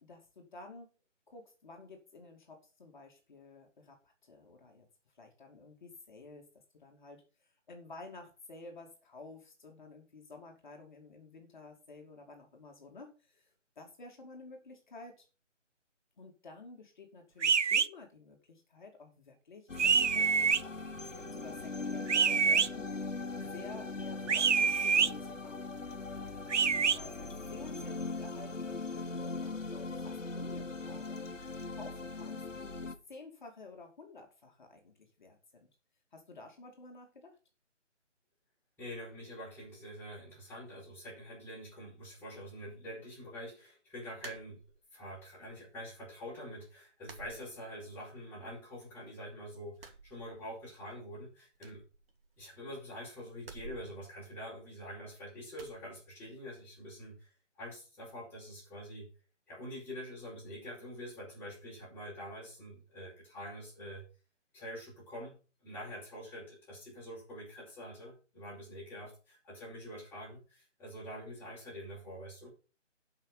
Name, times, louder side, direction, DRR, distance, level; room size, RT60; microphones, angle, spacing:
voice 1, 0.0-0.9 1.3-13.5 13.8-15.3 16.2-26.1 26.6-31.3 31.7-35.7 36.1-37.4, left 3 dB, 40° left, 2 dB, 2.5 m, -52 dB
sound 1, 17.4-17.9 19.8-20.6 22.1-22.7 24.3-25.1 26.5-27.0, right 6 dB, 65° right, 0.7 m, -26 dB
sound 2, 19.7-32.9, left 3 dB, 80° left, 1.8 m, -40 dB
voice 2, 38.8-44.6 44.9-51.8 52.4-57.3 57.6-59.1 59.5-64.1 64.5-65.4 65.6-72.5, equal, 5° left, -6 dB, 5.0 m, -46 dB
sound 3, 44.2-45.1 45.5-46.2 46.4-46.6 47.0-48.2 48.4-49.3 49.7-50.8 51.1-51.2 51.5-52.7 53.4-55.0 55.5-55.8, right 3 dB, 50° right, 2.2 m, -53 dB
11.5 x 5.9 x 5.4 m, 0.34 s
figure-of-eight pair, 160°, 38 cm